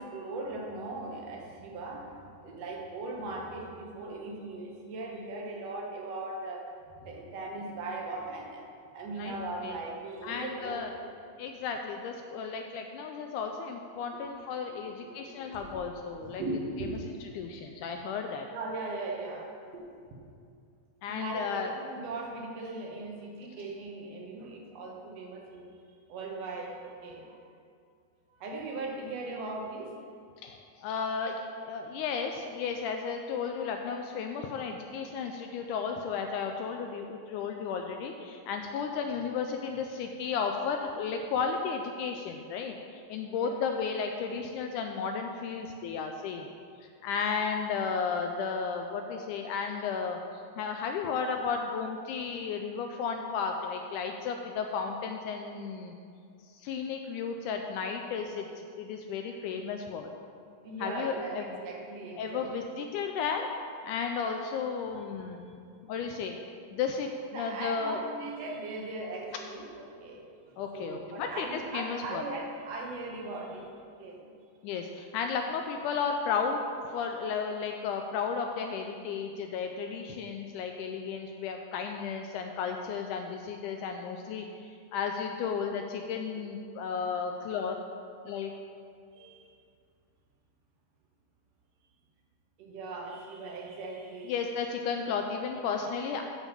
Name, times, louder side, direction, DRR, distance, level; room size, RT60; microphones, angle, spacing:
voice 1, 0.0-6.7 7.0-8.7 8.9-11.1 14.1-14.2 14.7-15.6 16.2-17.3 18.5-20.2 21.1-25.8 26.1-27.6 28.4-29.9 38.9-39.0 43.3-43.6 60.6-62.5 67.3-74.2 89.1-89.5 92.6-94.4, right 2 dB, 65° right, 0 dB, 1.8 m, -39 dB
voice 2, 9.2-9.8 10.2-10.9 11.4-16.4 17.4-18.5 21.0-21.7 30.4-46.5 46.8-50.2 50.6-55.9 56.5-58.5 58.8-60.1 60.8-61.5 62.2-63.5 63.8-65.4 65.8-66.4 66.7-68.0 70.6-72.2 74.6-76.6 76.9-87.8 88.2-88.5 94.3-96.2, left 6 dB, 80° left, 4 dB, 1.9 m, -34 dB
7.0 x 5.5 x 7.4 m, 2.3 s
omnidirectional pair, 3.9 m